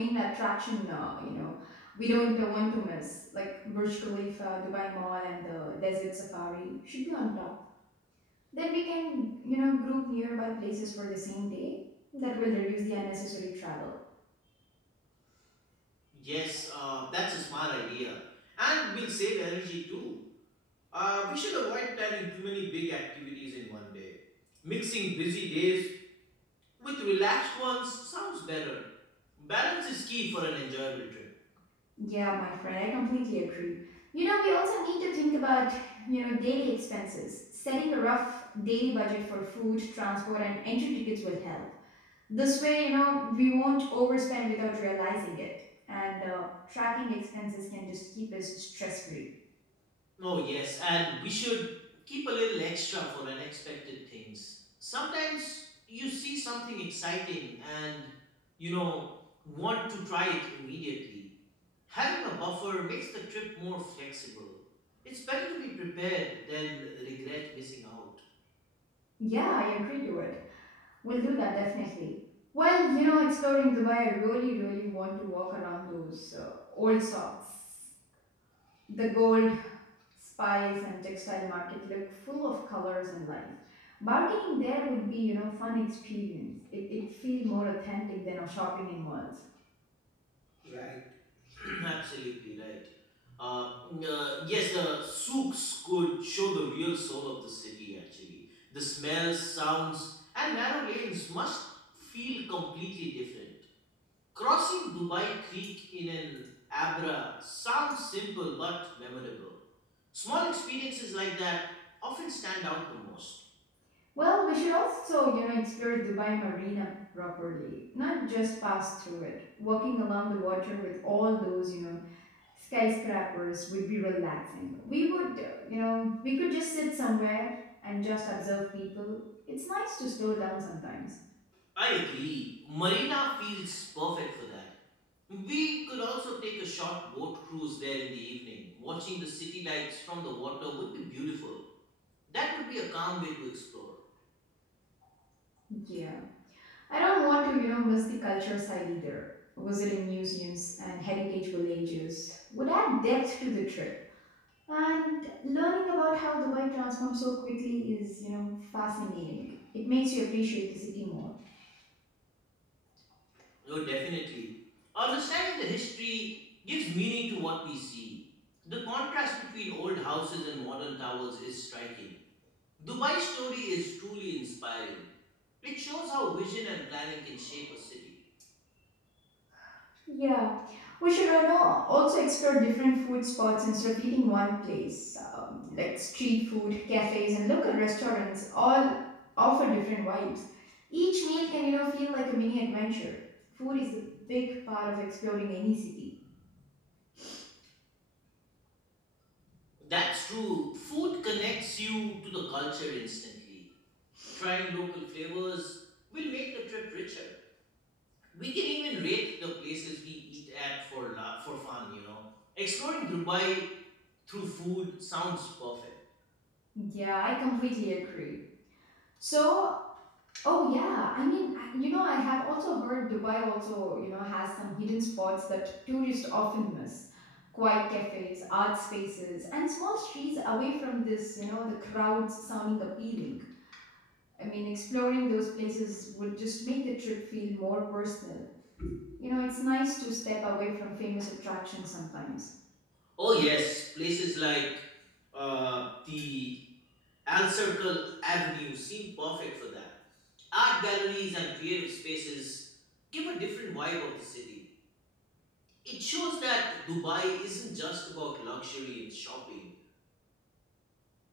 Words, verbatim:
main attraction, uh, you know, we don't uh, want to miss. Like Burj Khalifa, Dubai Mall, and the Desert Safari should be on top. Then we can, you know, group nearby places for the same day. That will reduce the unnecessary travel. Yes, uh, that's a smart idea. And we'll save energy too. Uh, we should avoid planning too many big activities in one day. Mixing busy days with relaxed ones sounds better. Balance is key for an enjoyable trip. Yeah, my friend, I completely agree. You know, we also need to think about, you know, daily expenses. Setting a rough daily budget for food, transport, and entry tickets will help. This way, you know, we won't overspend without realizing it. And uh, tracking expenses can just keep us stress free. Oh, yes, and we should keep a little extra for unexpected things. Sometimes you see something exciting and, you know, want to try it immediately. Having a buffer makes the trip more flexible. It's better to be prepared than regret missing out. Yeah, I agree to it. We'll do that definitely. While, you know, exploring Dubai, I really, really want to walk around those uh, old shops. The gold, spice, and textile market look full of colors and life. Bargaining there would be, you know, fun experience. It it feel more authentic than a shopping in malls. Right. Absolutely right. Uh, uh, yes, the souks could show the real soul of the city actually. The smells, sounds, and narrow lanes must feel completely different. Crossing Dubai Creek in an Abra sounds simple but memorable. Small experiences like that often stand out the most. Well, we should also, you know, explore Dubai Marina properly, not just pass through it. Walking along the water with all those, you know, skyscrapers would be relaxing. We would, uh, you know, we could just sit somewhere and just observe people. It's nice to slow down sometimes. I agree. Marina feels perfect for that. We could also take a short boat cruise there in the evening. Watching the city lights from the water would be beautiful. That would be a calm way to explore. Yeah. I don't want to, you know, miss the culture side either. Visiting museums and heritage villages would add depth to the trip. And learning about how Dubai transforms so quickly is, you know, fascinating. It makes you appreciate the city more. Oh, definitely. Understanding the history gives meaning to what we see. The contrast between old houses and modern towers is striking. Dubai's story is truly inspiring. It shows how vision and planning can shape a city. Yeah, we should uh, know, also explore different food spots instead of eating one place. Um, like street food, cafes, and local restaurants all offer different vibes. Each meal can, you know, feel like a mini adventure. Food is a big part of exploring any city. That's true. Food connects you to the culture instantly. Trying local flavors will make the trip richer. We can even rate the places we eat at for la- for fun, you know. Exploring Dubai through food sounds perfect. Yeah, I completely agree. So, oh yeah, I mean, I- you know, I have also heard Dubai also, you know, has some hidden spots that tourists often miss. Quiet cafes, art spaces, and small streets away from this, you know, the crowds sounding appealing. I mean, exploring those places would just make the trip feel more personal. You know, it's nice to step away from famous attractions sometimes. Oh yes, places like uh, the Al Circle Avenue seem perfect for that. Art galleries and creative spaces give a different vibe of the city. It shows that Dubai isn't just about luxury and shopping.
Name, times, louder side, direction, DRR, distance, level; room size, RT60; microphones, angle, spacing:
voice 1, 0.0-3.0 3.3-7.5 8.5-11.7 12.1-13.9 32.0-37.3 37.6-41.7 42.3-45.5 45.9-49.2 69.2-72.1 72.5-77.3 78.9-79.8 80.4-83.5 84.0-89.3 114.2-122.2 122.7-127.5 127.8-129.2 129.5-131.1 145.7-146.2 146.6-149.2 149.6-153.9 154.7-159.5 159.7-161.3 177.5-177.8 179.5-179.8 180.1-189.0 189.4-190.3 190.9-193.1 193.6-196.1 197.2-197.4 204.2-204.4 216.7-218.3 219.2-219.7 220.4-227.2 227.5-233.4 234.4-238.4 239.2-242.5, equal, 35° left, -11 dB, 0.9 m, -31 dB
voice 2, 16.1-18.2 18.6-20.2 20.9-24.1 24.6-25.9 26.8-28.8 29.4-31.2 50.2-51.7 52.1-54.5 54.8-55.6 55.9-58.1 58.6-59.0 59.4-61.3 61.9-64.6 65.0-68.1 90.6-91.0 91.5-92.8 93.4-100.1 100.3-101.6 101.9-103.5 104.3-106.4 106.7-109.5 110.1-111.6 112.0-113.3 131.8-134.7 135.3-141.6 142.3-143.9 161.5-161.6 163.6-164.5 164.9-166.4 166.6-168.2 168.6-172.1 172.8-175.0 175.6-178.1 199.8-203.6 204.3-205.7 206.1-207.3 208.3-212.2 212.5-213.6 214.3-215.9 238.8-239.5 243.2-244.7 245.3-246.5 247.3-249.9 250.5-252.6 253.1-254.6 255.8-259.7, equal, 5° left, -11 dB, 1.4 m, -34 dB
3.0 x 2.3 x 2.4 m, 0.79 s
head